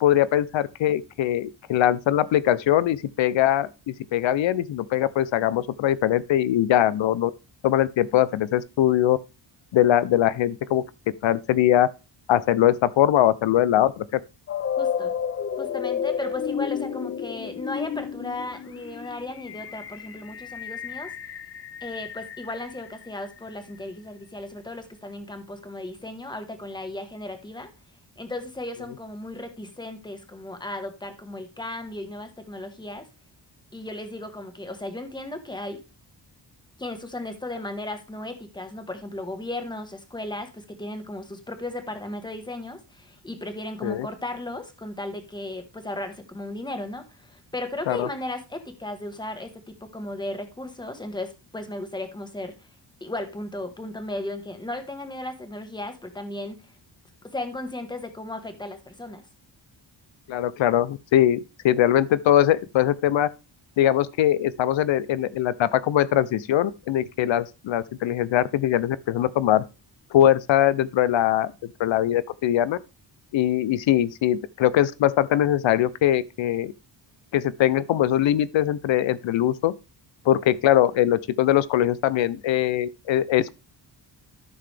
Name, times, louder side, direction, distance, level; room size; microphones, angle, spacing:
voice 1, 0.0-7.3 7.6-9.2 9.7-10.8 11.2-11.9 12.3-14.2 43.8-44.1 47.9-48.1 60.3-63.3 63.8-69.6 70.1-71.5 71.8-72.8 73.3-76.7 77.3-79.7 80.3-83.5, left 12 dB, 85° left, 0.6 m, -21 dB
sound 1, 14.5-23.4, left 8 dB, 35° left, 0.4 m, -31 dB
voice 2, 14.8-15.1 15.6-21.1 21.8-27.7 28.2-33.1 33.7-35.8 36.8-52.7 53.0-56.7 57.2-59.3, left 1 dB, 10° left, 1.2 m, -35 dB
13.5 x 5.9 x 3.3 m
wide cardioid pair, 175°, 44 cm